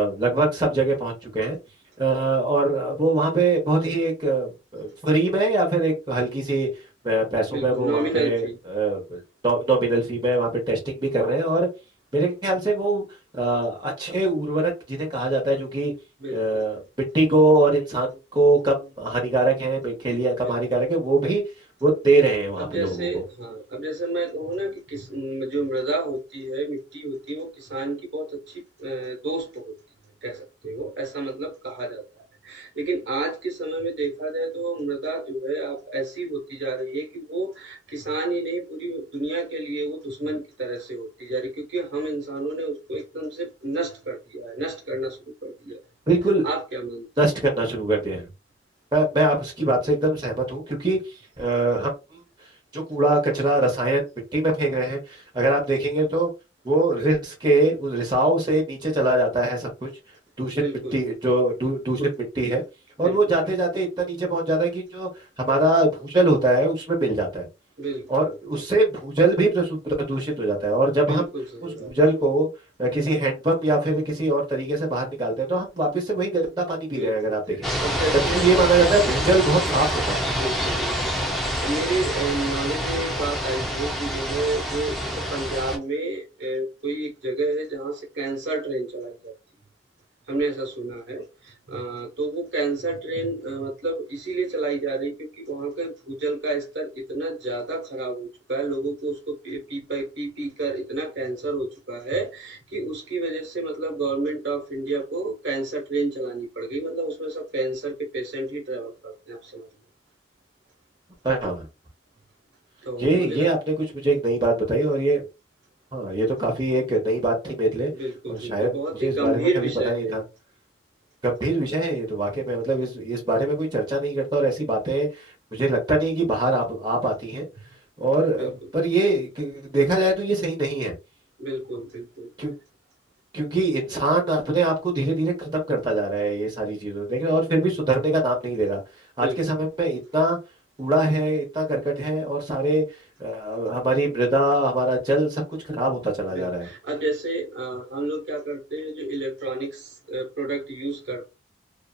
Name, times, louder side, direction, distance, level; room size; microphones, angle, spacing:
voice 1, 0.0-1.6 2.0-6.7 7.0-11.7 12.1-13.0 13.3-15.9 16.3-16.8 17.1-21.4 21.8-23.2 46.1-46.4 47.2-48.3 48.9-51.0 51.4-52.2 52.7-54.0 54.3-56.3 56.6-59.9 60.4-60.6 60.9-62.6 63.0-65.1 65.4-67.5 68.1-71.2 71.6-72.5 72.8-77.7 78.3-80.2 111.2-111.7 113.0-115.2 115.9-117.9 118.3-118.7 119.0-120.2 121.2-125.3 125.5-127.4 128.0-130.9 132.4-132.5 133.3-138.8 139.2-140.4 140.8-142.8 143.2-146.7, right 2 dB, 25° right, 0.8 m, -23 dB
voice 2, 7.5-8.6 16.2-16.6 20.4-20.8 22.6-29.7 30.2-45.8 46.4-47.1 60.5-61.0 63.0-63.4 67.8-68.4 71.1-71.9 76.9-78.5 80.3-81.2 81.6-89.3 90.3-109.7 112.8-113.5 117.9-120.2 127.7-127.8 128.4-128.5 131.4-132.3 139.2-139.6 146.3-151.2, right 2 dB, 85° right, 1.1 m, -30 dB
sound 1, 77.6-85.8, equal, ahead, 0.6 m, -27 dB
2.7 x 2.5 x 2.4 m
head